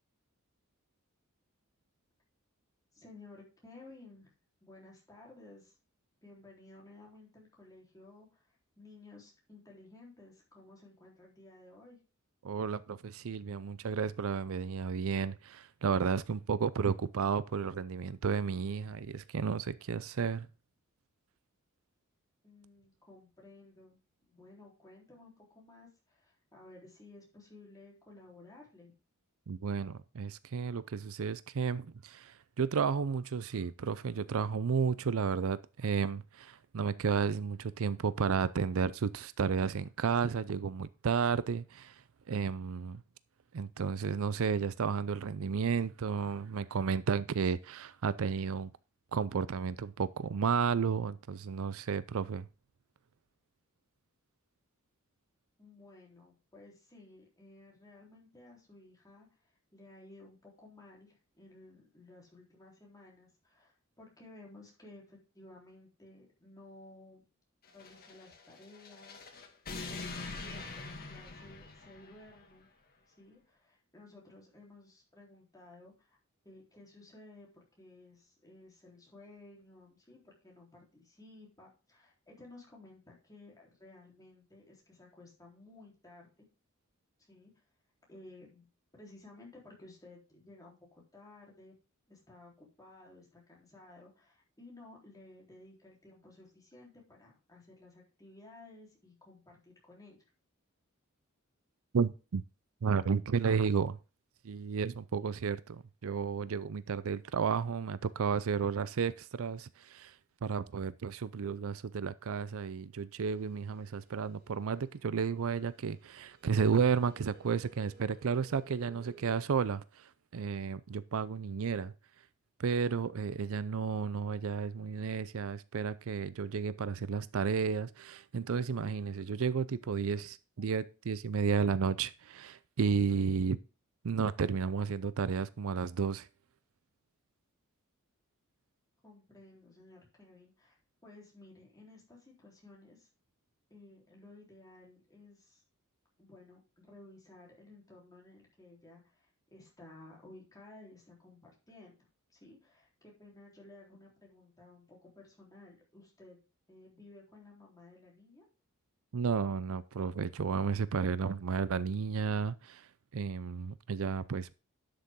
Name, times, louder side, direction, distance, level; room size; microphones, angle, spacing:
voice 1, 2.9-4.3 4.6-5.7 6.2-12.0 22.4-28.9 55.6-59.3 59.7-67.2 67.7-69.5 69.9-72.7 73.1-76.2 76.4-86.3 87.3-87.5 88.1-88.7 89.0-91.7 92.1-100.2 139.0-140.8 141.0-143.1 143.7-145.6 146.2-152.0 152.3-156.4 156.7-158.5, left 2 dB, 15° left, 3.7 m, -56 dB
voice 2, 12.4-20.5 29.5-42.0 42.3-43.0 43.5-48.7 49.1-52.5 101.9-102.4 102.8-104.0 104.4-110.1 110.4-121.9 122.6-133.6 134.0-136.3 159.1-164.5, right 6 dB, 70° right, 0.5 m, -32 dB
sound 1, 67.7-72.4, left 3 dB, 45° left, 2.0 m, -44 dB
sound 2, 113.1-119.4, right 4 dB, 45° right, 2.9 m, -59 dB
11.5 x 6.8 x 3.7 m
head